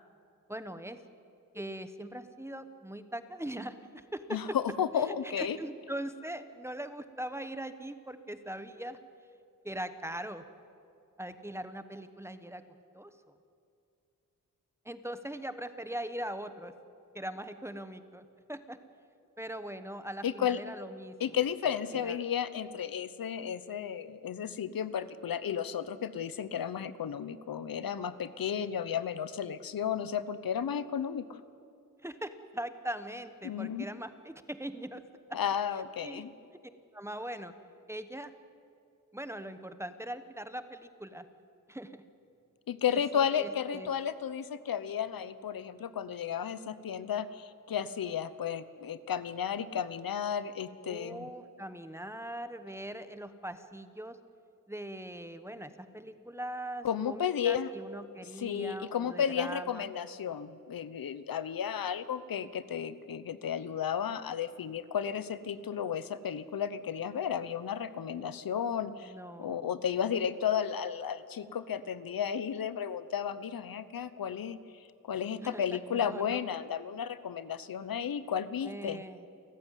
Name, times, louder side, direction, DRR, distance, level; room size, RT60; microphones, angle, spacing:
voice 1, 0.5-1.0 1.5-4.2 5.4-9.0 9.6-10.4 11.2-12.6 12.9-13.1 14.8-16.7 17.1-18.8 19.4-21.4 21.9-22.2 32.0-35.0 35.3-35.4 36.0-36.2 36.9-37.5 37.9-38.3 39.1-41.3 41.7-42.0 42.9-43.9 50.8-54.2 54.7-59.9 69.0-69.6 75.4-76.4 78.6-79.2, right 1 dB, 10° right, 10 dB, 1.1 m, -41 dB
voice 2, 4.3-5.6 20.2-20.6 21.2-31.4 33.4-33.9 35.3-36.3 42.7-51.3 56.8-57.7 58.4-69.1 69.4-74.6 75.0-79.0, left 8 dB, 90° left, 14 dB, 1.0 m, -33 dB
29.0 x 14.5 x 9.3 m, 2.5 s
wide cardioid pair, 155°, 34 cm